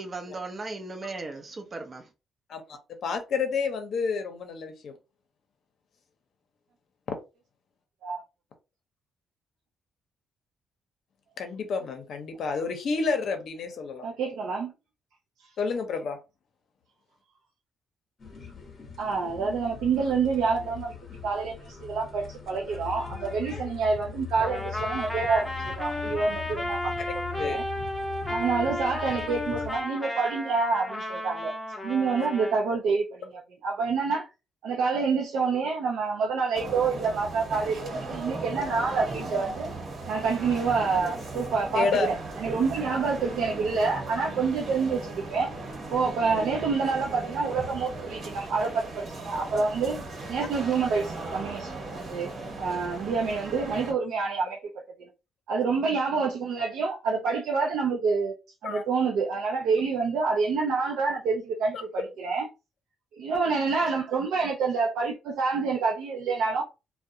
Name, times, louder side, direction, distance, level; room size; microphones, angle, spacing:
voice 1, 0.0-2.1, right 3 dB, 35° right, 0.6 m, -37 dB
voice 2, 2.5-4.9 11.4-14.1 15.6-16.2 27.4-27.6 28.3-28.4 32.2-32.3 41.7-42.1 46.2-46.5 58.6-58.8 61.7-61.8, left 4 dB, 65° left, 0.6 m, -30 dB
voice 3, 14.0-14.7 19.0-20.9 21.2-26.9 27.3-27.6 28.2-31.5 31.8-33.2 33.6-34.3 34.6-39.7 40.1-45.5 45.9-50.0 50.3-52.3 52.6-54.6 55.0-55.1 55.5-58.3 58.6-62.5 63.1-66.6, right 4 dB, 85° right, 0.5 m, -27 dB
sound 1, 18.2-29.8, left 7 dB, 40° left, 0.9 m, -41 dB
Trumpet, 24.4-32.6, left 1 dB, 10° left, 0.7 m, -33 dB
sound 2, 36.5-53.9, right 2 dB, 50° right, 1.0 m, -37 dB
2.3 x 2.0 x 2.7 m
cardioid pair, 90°, 0 cm